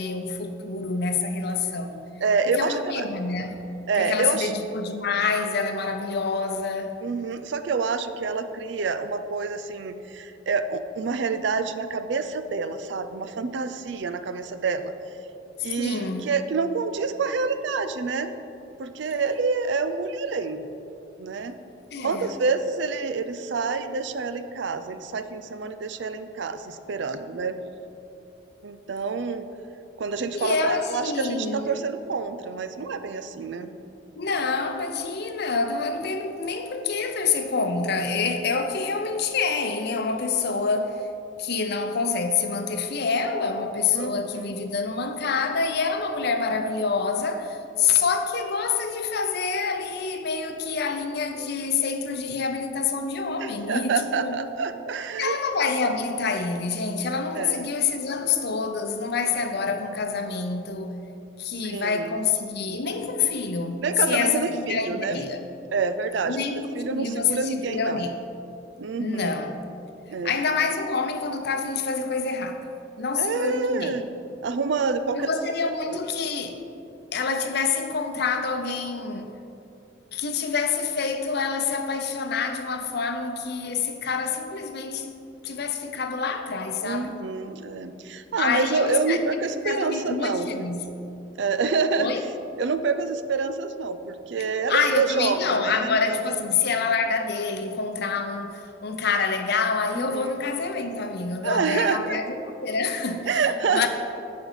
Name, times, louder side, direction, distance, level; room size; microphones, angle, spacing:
voice 1, 0.0-2.0 2.5-3.5 4.0-6.9 15.8-16.3 21.9-22.3 30.3-31.8 34.2-41.0 41.4-54.4 55.2-60.9 61.4-65.4 66.2-68.1 69.0-69.6 70.2-72.7 73.0-74.0 75.1-76.6 77.1-79.3 80.1-85.1 85.4-87.1 88.4-90.9 92.0-92.2 94.7-103.4 103.7-103.9, left 5 dB, 60° left, 0.7 m, -27 dB
voice 2, 2.2-3.0 3.9-4.5 7.0-14.9 15.6-18.3 18.8-20.6 21.2-21.5 22.0-27.6 28.6-29.5 30.0-33.7 43.9-44.5 53.4-55.4 57.4-57.7 61.6-62.1 63.8-65.2 65.7-66.4 66.8-68.0 68.8-69.4 70.1-70.3 73.2-74.1 74.4-75.3 75.6-75.7 86.8-90.6 91.4-92.1 92.6-96.4 99.9-100.4 101.4-102.2 103.3-103.9, right 4 dB, 65° right, 0.4 m, -27 dB
10.0 x 5.2 x 4.9 m
head